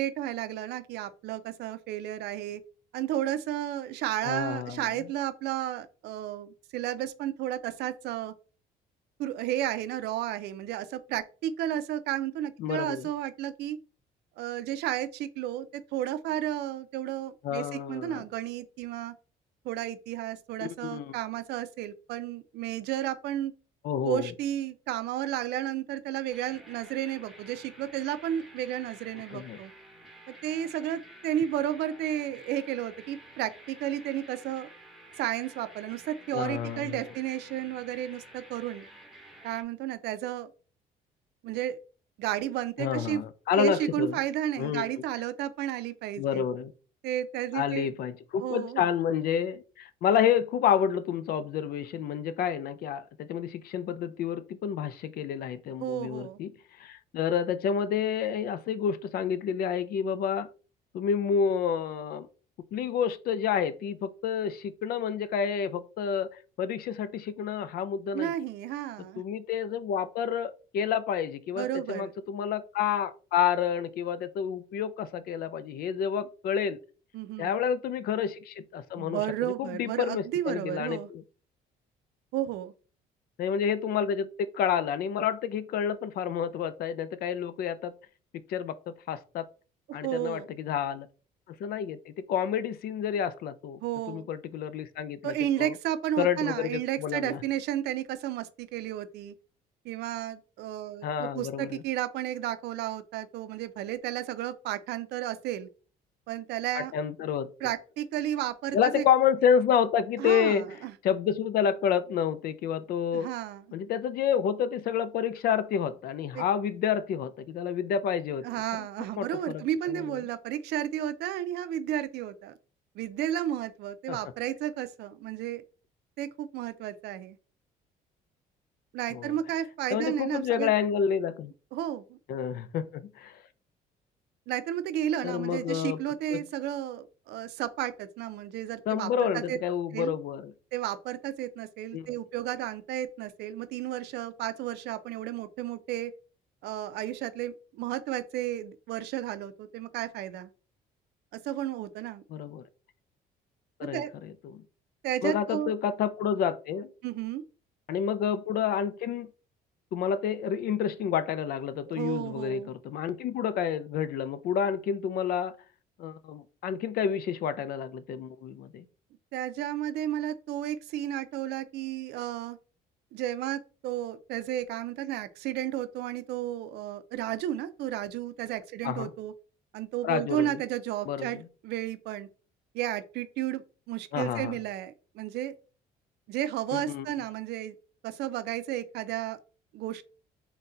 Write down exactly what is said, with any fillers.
Relate व्हायला लागलं ना, की आपलं कसं फेल्युअर आहे आणि थोडंसं शाळा हां. शाळेतलं आपलं अ, सिलेबस पण थोडा तसाच अ, प्र हे आहे ना, रॉ आहे. म्हणजे असं प्रॅक्टिकल असं काय म्हणतो ना, किती वेळा बरोबर. असं वाटलं, की अ, जे शाळेत शिकलो ते थोडंफार अ, तेवढं बेसिक म्हणतो ना, हां. गणित किंवा थोडा इतिहास, थोडंसं हं. कामाचं असेल, पण मेजर आपण हो, हो. गोष्टी कामावर लागल्यानंतर त्याला वेगळ्या नजरेने बघतो. जे शिकलो त्याला पण वेगळ्या नजरेने हो, हो. बघतो. तर ते सगळं त्यांनी बरोबर ते हे केलं होतं, की प्रॅक्टिकली त्यांनी कसं सायन्स वापरलं. नुसतं थिअरेटिकल हां. डेफिनेशन वगैरे नुसतं करून, काय म्हणतो ना, त्याचं म्हणजे गाडी बनते हां, कशी हां. आलं हे शिकून लक्षातून. फायदा नाही. गाडी हं. चालवता पण आली पाहिजे. बरोबर आहे. ते त्यांनी ते आली पाहिजे. खूपच हो. छान म्हणजे मला हे खूप आवडलं तुमचं ऑब्झर्वेशन म्हणजे काय आहे ना, की आ त्याच्यामध्ये शिक्षण पद्धतीवरती पण भाष्य केलेलं आहे त्या हो, हो. मूव्हीवरती. तर अ, त्याच्यामध्ये असं एक गोष्ट सांगितलेली आहे, की बाबा तुम्ही मू अ, कुठलीही गोष्ट जी आहे ती फक्त शिकणं म्हणजे काय फक्त परीक्षेसाठी शिकणं हा मुद्दा नाही. नाही. तर हां. तुम्ही त्याचा वापर केला पाहिजे किंवा बरोबर. त्याच्यामागचं तुम्हाला का कारण किंवा त्याचा उपयोग कसा केला पाहिजे हे जेव्हा कळेल, हं, हं. त्यावेळेला तुम्ही खरं शिक्षित असं म्हणू शकता. म्हणजे खूप बरोबर. बरं. डीपर मेसेज अगदी त्यांनी दिला बरोबर. आणि हो. हो, हो. नाही म्हणजे हे तुम्हाला त्याच्यात ते कळालं आणि मला वाटतं की हे कळणं पण फार महत्वाचं आहे. नाहीतर काही लोकं येतात, पिक्चर बघतात, हसतात आणि त्यांना वाटतं हो. की झालं. असं नाहीये ते. ते कॉमेडी सीन जरी असला तो, हो. तर तुम्ही पर्टिक्युलरली तो सांगितलं की तो इंडेक्सचा पण करंट होता ना, वगैरे घेतो इंडेक्सचं मुलांना. डेफिनेशन त्यांनी कसं मस्ती केली होती किंवा अ, तो हां, बरोबर पुस्तकी आहे. किडा पण एक दाखवला होता. तो म्हणजे भले त्याला सगळं पाठांतर असेल, पण त्याला पाठांतर होतं. प्रॅक्टिकली त्याला वापरताच ते एक कॉमन सेन्स नव्हता, की ते हां, शब्दसुद्धा त्याला कळत नव्हते किंवा तो हां. म्हणजे त्याचं जे होतं ते सगळं परीक्षार्थी होतं आणि एक हा विद्यार्थी होता, की त्याला विद्या पाहिजे होती. तर हां, खूप हां, मोठा बरोबर. फरक तुम्ही आहे पण ते त्यामध्ये. बोलला. परीक्षार्थी होता आणि हा विद्यार्थी होता. विद्येला महत्त्व, ते वापरायचं कसं म्हणजे ते खूप महत्त्वाचं आहे. नाहीतर हो. मग काय तर फायदा म्हणजे नाही ना, खूपच सगळं वेगळ्या अँगलने दाखवलं. हो. हं. नाहीतर मग ते गेलं ना, तर म्हणजे मग जे अ, शिकलो ते पुस्तक सगळं अ, सपाटच ना, म्हणजे जर ते बरोबर आहे वापरताच त्याचं येत काय उ- नसेल, बरोबर. ते वापरताच येत नसेल, हं. ते उपयोगात आणता येत नसेल, मग तीन वर्ष, पाच वर्ष आपण एवढे मोठे-मोठे अ, आयुष्यातले महत्त्वाचे वर्ष घालवतो, ते मग काय फायदा? असं पण होतं ना. बरोबर आहे. मग खरं आहे, त्या खरं आहे तुमचं. मग त्याच्यात आता तो तर कथा पुढे जाते हं, हं. आणि मग अ, पुढं आणखीन तुम्हाला ते इंटरेस्टिंग वाटायला लागलं, तर तो हो, यूज वगैरे हो. करतो. मग आणखीन पुढं काय घडलं? मग पुढं आणखीन तुम्हाला अ, आणखीन काय विशेष वाटायला लागलं त्या मूव्हीमध्ये? त्याच्यामध्ये मला तो एक सीन आठवला, की अ, जेव्हा तो त्याचे काय म्हणतात ना, ॲक्सिडेंट होतो आणि तो अ, राजू ना, तो राजू त्याचा हां, ॲक्सिडेंट हां. होतो आणि तो राजू, बोलतो ना राजू. त्याच्या जॉबच्या बरोबर. वेळी पण, "ये ॲटिट्यूड हां, मुश्किल हां, से हां. मिला है." म्हणजे जे हवं असतं हं. ना, म्हणजे कसं बघायचं एखाद्या गोष्ट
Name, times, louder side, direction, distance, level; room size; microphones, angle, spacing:
voice 1, 0.0-2.6 2.9-8.3 9.2-13.8 14.4-19.2 19.6-23.5 24.0-29.7 30.3-34.7 35.2-38.9 39.4-40.5 41.4-41.8 42.2-43.2 43.5-46.4 47.0-47.9 48.4-48.8 55.8-56.4 68.1-69.2 71.6-72.1 77.1-77.5 78.9-81.1 82.3-82.7 89.9-90.5 93.8-94.3 95.2-99.3 99.8-105.7 106.3-106.9 107.6-109.0 110.2-110.9 113.1-113.6 116.3-116.5 118.4-122.5 123.0-125.6 126.2-127.4 128.9-130.7 131.7-132.2 134.5-139.6 139.9-140.1 140.7-146.1 146.6-150.5 151.3-152.2 153.9-154.1 155.0-155.7 157.0-157.4 162.0-162.7 169.3-172.6 173.1-179.3 179.7-182.3 182.7-185.5 186.3-187.7 188.0-189.4 189.7-190.0, right 12 dB, 80° right, 0.5 m, -33 dB
voice 2, 4.2-4.9 12.6-13.1 17.4-18.2 20.6-21.2 23.8-24.3 29.3-29.6 36.3-37.0 42.8-44.2 44.6-44.9 46.2-46.7 47.5-56.5 56.8-60.5 60.9-62.3 62.7-66.3 66.6-68.3 69.2-76.8 77.4-81.2 83.4-87.9 88.5-89.5 89.9-91.1 91.5-93.8 94.1-95.7 96.2-97.4 101.0-101.8 106.7-107.5 108.7-110.7 111.0-113.3 113.7-118.5 118.8-118.9 119.2-120.2 124.1-124.2 129.1-129.3 129.9-131.5 132.3-133.4 135.2-136.0 136.3-136.4 138.9-140.5 141.9-142.1 152.3-152.6 153.8-154.6 155.2-156.9 157.9-159.3 159.9-165.5 166.0-168.8 178.8-179.1 180.0-180.6 181.1-181.4 184.1-184.6 186.7-187.1, left 8 dB, 65° left, 0.5 m, -29 dB
sound 1, 26.3-39.6, right 1 dB, ahead, 0.9 m, -51 dB
4.0 x 2.2 x 3.8 m
cardioid pair, 110°, 17 cm